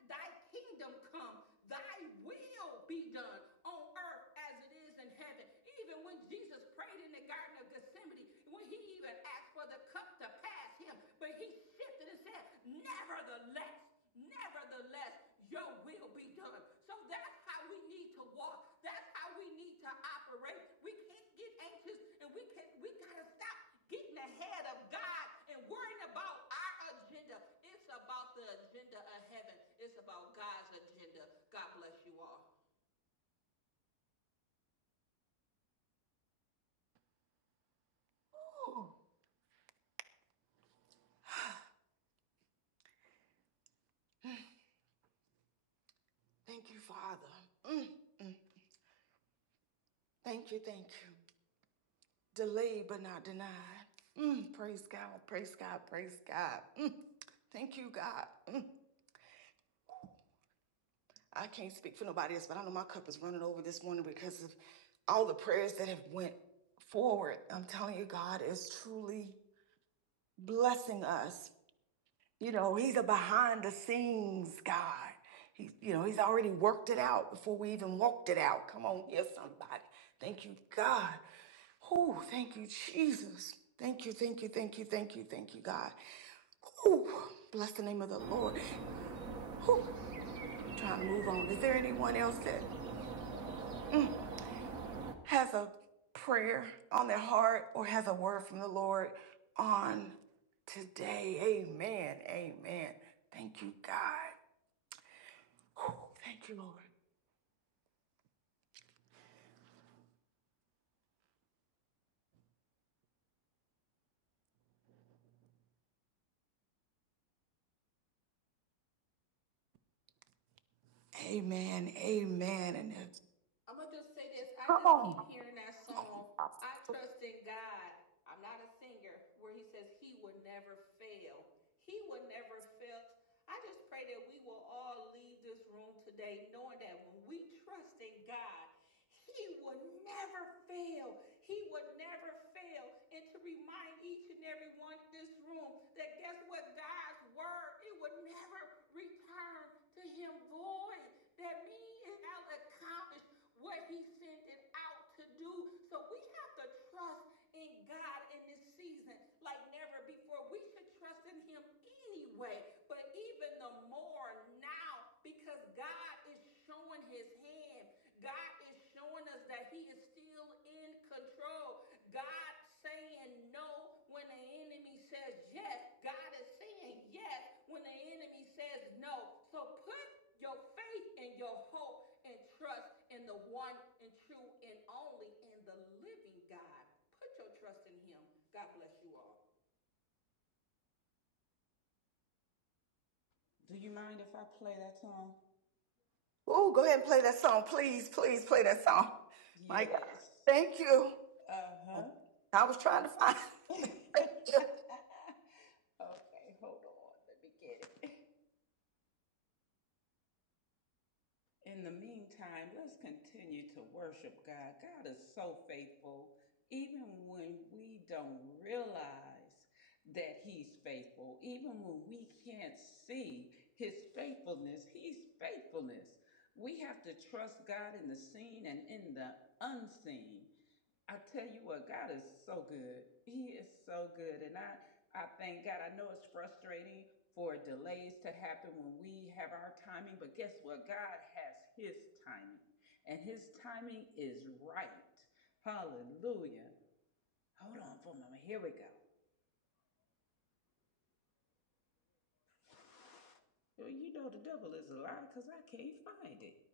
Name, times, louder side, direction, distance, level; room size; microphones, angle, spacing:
voice 1, 0.0-13.8 14.1-23.6 23.9-32.4 123.7-126.3 126.6-128.0 128.3-131.4 131.8-133.0 133.5-180.1 180.4-186.8 187.2-188.3 188.5-189.4, left 2 dB, 30° left, 2.2 m, -51 dB
voice 2, 38.3-38.9 41.3-41.7 44.2-44.5 46.5-47.9 48.2-48.3 50.2-51.1 52.4-53.8 54.2-57.0 57.5-58.7 59.2-59.5 59.9-60.1 61.3-66.3 66.9-69.3 70.4-71.5 72.4-89.1 89.6-89.9 90.6-92.6 93.9-94.6 95.2-95.7 96.1-100.2 100.7-102.9 103.3-104.4 105.1-105.4 105.8-106.9 109.2-109.3 121.1-123.1 124.7-125.2 126.0-126.1 126.4-126.5 196.5-199.9 200.5-201.2 202.5-203.5 204.1-204.2 204.5-204.6, right 10 dB, 75° right, 1.3 m, -35 dB
sound 1, 88.2-95.1, right 4 dB, 55° right, 1.6 m, -43 dB
voice 3, 193.6-195.4 199.5-200.3 201.4-202.2 203.7-204.3 204.6-208.2 211.6-216.3 216.7-230.8 231.1-246.7 247.6-249.0 252.6-253.4 253.8-256.6, left 4 dB, 60° left, 1.3 m, -48 dB
18.0 x 11.5 x 4.3 m
omnidirectional pair, 1.9 m